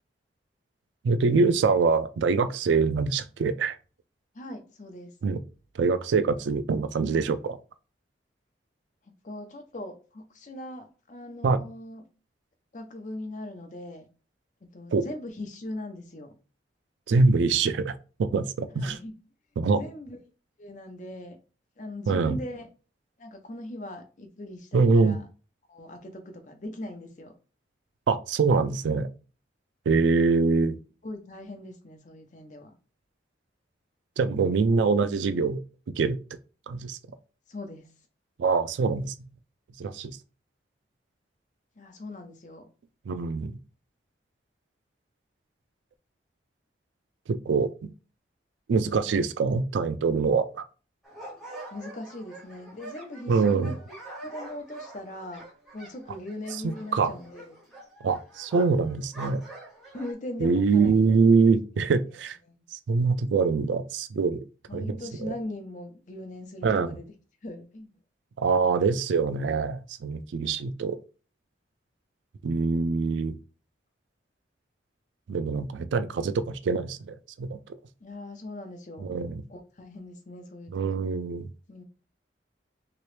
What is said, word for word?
えっと、ゆうさんは大学生なんでしたっけ？はい、そうです。うん。大学生活、どんな感じでしょうか？えっと、ちょっと特殊な、あはい。のー学部になるので、えっと、お、全部必修なんですよ。全部一周。そうなんですか。はい。あ、全部必修なんで、あの、自分うん。で、なんかこの日はゆっくりしたうんうん。いから、こう、開けとくとかできないんですよ。あ、そうなんですね。ええ。すごい大変ですね、そういう点では。じゃあもうみんな同じ授業を受けるって感じですか？そうです。ああ、そうなんですね。珍しいです。いや、そうなんですよ。うん。結構難しいですか？単位取るのは。難しいですね。で、全部必う修になってん。いっこでも落としたら、もう即あ、有年そ組になっちゃうっか。んで、あ、そうなんですね。そういう点えでもかなりえ。そんなとこあるんだ。すごい大変ですね。毎年何人も留年する人が出うん。てきちゃう。ああ、ですよね。そんな厳しいと。ええ。でもなんか下手に風邪とかひけないですね。それだと。いやー、そうなんですよ。うん。結構大変ですね、そういうう点。ん。うん。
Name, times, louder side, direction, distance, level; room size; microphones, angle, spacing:
voice 1, 1.0-3.8 5.2-5.4 5.8-7.6 11.4-11.6 14.9-15.1 17.1-19.0 19.6-19.8 22.1-22.4 24.7-25.2 28.1-29.1 29.9-30.8 34.2-35.6 36.0-36.2 36.7-37.0 38.4-39.1 39.8-40.2 43.1-43.5 47.3-47.7 48.7-50.7 53.3-53.7 56.6-57.1 58.0-59.4 60.4-62.4 62.7-64.4 64.7-65.3 66.6-67.0 68.4-71.0 72.4-73.4 75.3-77.6 79.0-79.4 80.7-81.5, right 4 dB, 80° right, 0.3 m, -24 dB
voice 2, 4.3-5.1 9.2-12.0 12.7-14.1 14.6-16.3 18.8-19.1 19.7-20.2 20.6-21.4 21.8-22.7 23.2-25.2 25.7-27.3 31.0-32.7 37.5-37.9 41.8-42.6 51.7-55.4 55.7-57.5 59.9-61.1 62.0-62.1 62.5-62.6 64.7-67.0 67.4-67.9 78.0-79.1 79.5-81.1 81.7-81.8, left 1 dB, 40° left, 0.6 m, -40 dB
sound 1, 51.0-60.1, right 2 dB, ahead, 0.9 m, -45 dB
3.0 x 2.9 x 3.2 m
head